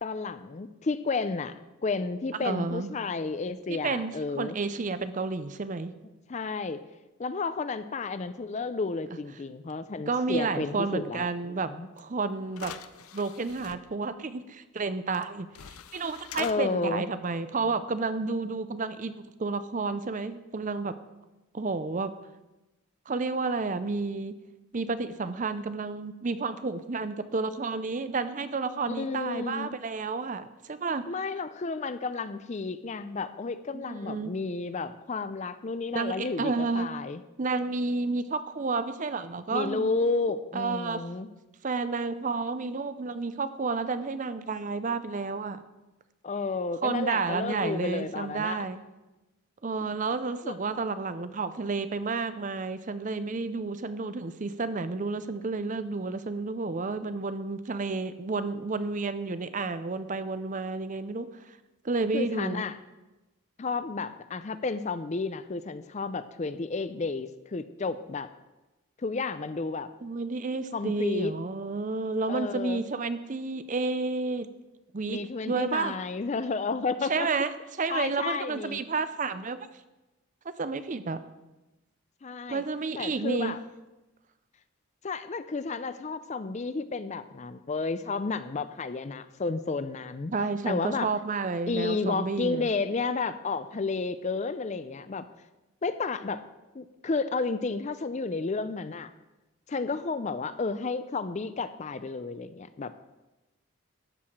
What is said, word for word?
ตอนหลังที่เกวนอะเกวนที่เเป็นผู้ออชายเอเชียที่เป็นเออคนเอเชียเป็นเกาหลีใช่ไหมใช่แล้วพอคนนั้นตายอันนั้นฉันเลิกดูเลยจริงๆเพราะฉันก็มีเชียร์เกวนหลายคนที่สุดละเหมือนกันแบบคนแบบ broken heart เพราะว่าเกรนเกรนตายไม่รู้จะเอให้เกรนตายอทำไมเพอแบบกำลังดูดูกำลังอินกับตัวละครใช่ไหมกำลังแบบโอ้โหแบบเขาเรียกว่าอะไรอ่ะมีมีปฏิสัมพันธ์กำลังมีความผูกพันกับตัวละครนี้ดันให้ตัวละครอืนี้ตายบ้าไปม แล้วอ่ะใช่ป่ะไม่หรอกคือมันกำลังพีคไงแบบโอ้ยกำลังอืแบบมีม แบบความรักนู่นนี่นั่นนางเอเอแล้วอยู่ดีก็ตาอยนางมีมีครอบครัวไม่ใช่เหรอแล้วก็มีลูกเอออืมแฟนนางท้องมีลูกกำลังมีครอบครัวแล้วดันให้นางตายบ้าไปแล้วอ่ะเออคนก็นั่นแหละด่าก็กันใหญ่เลเลิกดูไปเลยตอนจำได้นั้นอะเออแล้วรู้สึกว่าตอนหลังๆมันออกทะเลไปมากมายฉันเลยไม่ได้ดูฉันดูถึงซีซั่นไหนไม่รู้แล้วฉันก็เลยเลิกดูแล้วฉันรู้บอกว่ามันวนทะเลวนวนเวียนอยู่ในอ่างวนไปวนมายังไงไม่รู้ก็เลยไม่คือได้ดูฉันอะชอบแบบอ่ะถ้าเป็นซอมบี้นะคือฉันชอบแบบยี่สิบแปด days คือจบแบบทุกอย่างมันดูแบบ วันที่เอ็กซ์ดีอ๋อ complete แล้วเอมันจะมีอ ทเวนตี้เอทวีมี คด้วยป่ะ ยี่สิบเก้า เธอ ใช่ไหมใช่ ใช่ไหมแล้วใช่มันกำลังมี จะมีภาคสามด้วยป่ะถ้าจะไม่ผิดอ่ะใช่มันจะมีแต่อีกนี่คือแบบใช่แต่คือฉันอะชอบซอมบี้ที่เป็นแบบนั้นเว้ยชอบหนังแบบหายนะโซนโซนนั้นใช่แต่ฉันว่าแบบก็ชอบมากเลยอี แนวซอมบี้ Walking เนี่ย Dead เนี่ยแบบออกทะเลเกินอะไรอย่างเงี้ยแบบไม่ตาแบบคือเอาจริงๆถ้าฉันอยู่ในเรื่องนั้นอะฉันก็คงแบบว่าเออให้ซอมบี้กัดตายไปเลยอะไรเงี้ยแบบ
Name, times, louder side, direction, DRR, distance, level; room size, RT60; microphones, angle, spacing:
voice 1, 0.0-1.6 1.8-4.5 6.3-6.8 7.2-11.9 16.4-17.1 28.9-29.7 31.1-37.2 39.5-41.3 46.2-48.6 50.4-50.6 62.1-62.7 63.6-68.3 69.0-69.9 70.7-71.3 72.3-72.8 75.1-77.3 77.9-78.8 82.2-82.6 83.0-83.6 85.0-90.3 90.7-91.1 91.7-95.3 95.8-96.5 96.7-99.1 99.7-102.9, left 4 dB, 30° left, 13 dB, 0.4 m, -32 dB
voice 2, 2.4-2.9 3.7-5.9 10.1-11.7 12.0-12.7 13.1-15.5 15.9-21.0 21.5-22.1 23.1-24.3 24.7-31.0 33.7-34.3 35.9-36.9 37.4-40.0 40.5-41.0 41.6-45.6 46.8-48.8 49.6-61.6 61.8-62.6 70.0-74.5 74.9-75.9 77.1-79.6 80.5-81.2 82.5-83.5 90.3-92.7, right 3 dB, 35° right, 12 dB, 0.5 m, -31 dB
sound 1, 12.0-12.1 12.5-13.8 15.1-15.2 15.5-16.6, left 7 dB, 80° left, 0.6 m, -43 dB
13.0 x 4.8 x 8.5 m, 1.0 s
head